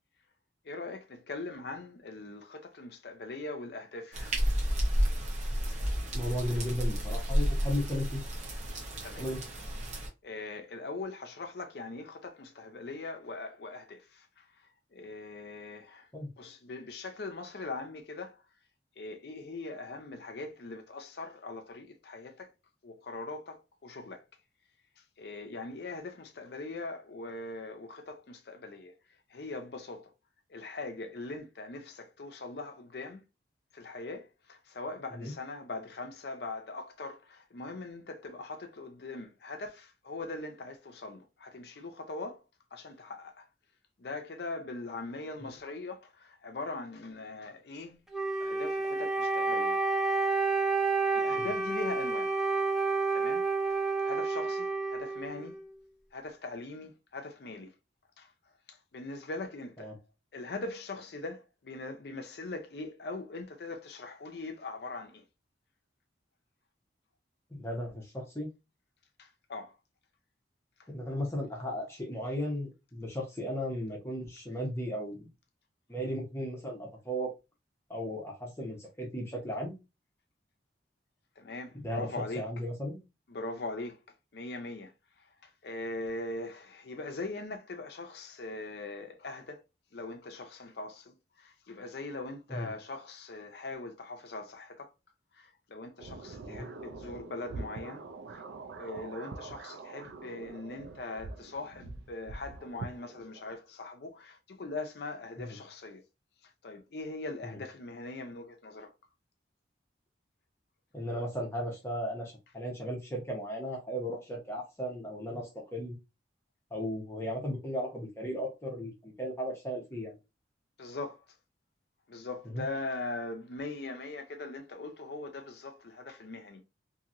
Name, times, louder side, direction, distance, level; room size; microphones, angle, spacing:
voice 1, 0.6-4.3 9.0-9.3 10.2-16.1 16.4-18.4 19.0-22.5 22.8-24.3 25.0-30.1 30.5-33.2 33.7-42.4 42.7-43.5 44.0-48.0 48.4-49.8 51.1-52.4 53.1-55.5 56.1-57.7 58.2-58.3 58.7-60.0 60.3-65.2 69.2-69.8 70.8-70.9 81.4-82.5 83.3-84.0 84.3-89.6 89.9-94.9 95.3-98.0 98.3-98.4 98.8-106.0 106.4-108.9 120.8-121.3 122.1-126.6, left 3 dB, 60° left, 0.5 m, -41 dB
sound 1, 4.1-10.1, equal, 40° right, 0.8 m, -31 dB
voice 2, 6.1-8.2 9.2-9.4 16.1-16.3 35.2-35.3 51.3-51.5 59.8-59.9 67.5-68.5 70.9-75.3 75.9-77.3 77.9-79.8 81.8-82.1 82.4-83.0 92.5-92.7 96.4-96.7 105.4-105.5 110.9-116.0 116.7-120.2, equal, 15° left, 0.8 m, -35 dB
Wind instrument woodwind instrument, 48.1-55.7, right 3 dB, ahead, 0.4 m, -30 dB
sound 2, 96.0-103.6, right 3 dB, 70° right, 0.4 m, -44 dB
2.8 x 2.7 x 2.5 m
head